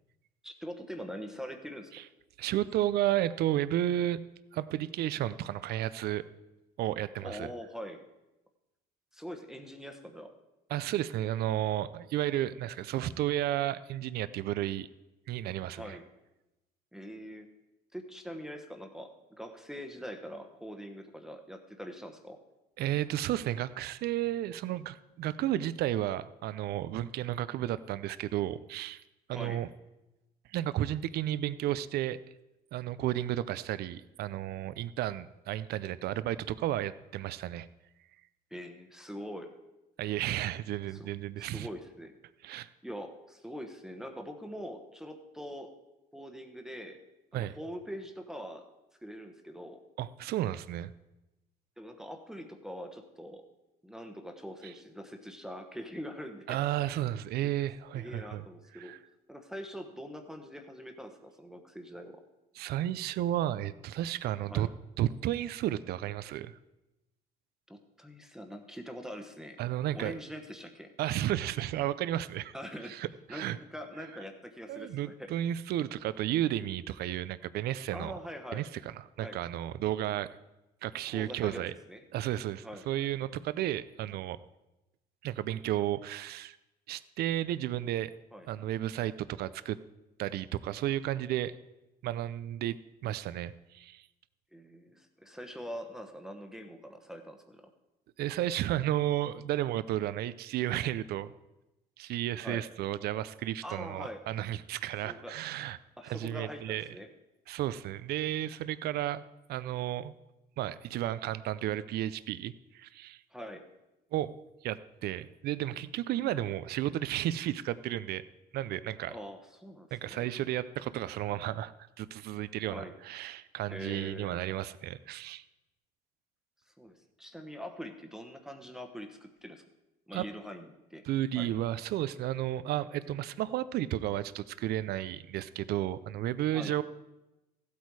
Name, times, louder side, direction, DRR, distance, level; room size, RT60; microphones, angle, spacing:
voice 1, 0.4-1.9 7.2-8.0 9.1-10.3 15.7-16.0 16.9-17.5 17.9-22.4 29.3-29.6 38.5-39.5 40.9-41.1 41.4-42.2 42.8-45.7 46.1-47.0 47.3-48.6 49.0-49.8 51.8-53.4 53.8-56.7 57.4-57.5 57.9-58.9 59.3-62.2 64.5-64.7 67.7-69.6 69.9-70.9 72.5-73.0 73.3-75.3 77.9-78.7 79.2-79.4 81.1-81.6 81.9-82.0 82.6-82.9 88.3-88.5 94.5-97.7 102.4-102.6 103.6-104.2 105.0-105.4 106.0-107.1 113.3-113.7 119.1-120.3 122.7-122.9 123.7-124.5 126.8-129.6 130.1-131.0 131.3-131.5 136.5-136.8, equal, 5° right, 6 dB, 1.1 m, -43 dB
voice 2, 2.4-4.2 4.5-6.2 6.8-7.5 10.7-14.9 15.3-16.0 22.8-29.0 29.3-29.7 30.5-32.2 32.7-37.7 40.0-41.7 42.4-42.7 47.3-47.6 50.0-50.9 54.6-54.7 56.5-58.4 58.7-59.0 62.5-64.7 65.0-66.5 69.6-70.1 71.0-72.5 72.8-73.6 74.7-78.2 78.5-80.3 80.8-81.7 82.1-84.4 85.2-86.6 86.9-88.1 88.5-89.8 90.2-91.5 92.0-92.8 93.0-94.1 98.2-101.3 102.0-105.8 106.0-106.8 107.5-109.2 109.5-110.1 110.6-113.2 114.1-114.3 114.6-118.2 118.5-119.1 119.9-121.7 122.0-125.4 130.1-130.2 131.0-136.8, right 13 dB, 70° right, 16 dB, 0.5 m, -33 dB
15.0 x 8.4 x 4.7 m, 0.97 s
cardioid pair, 110°, 17 cm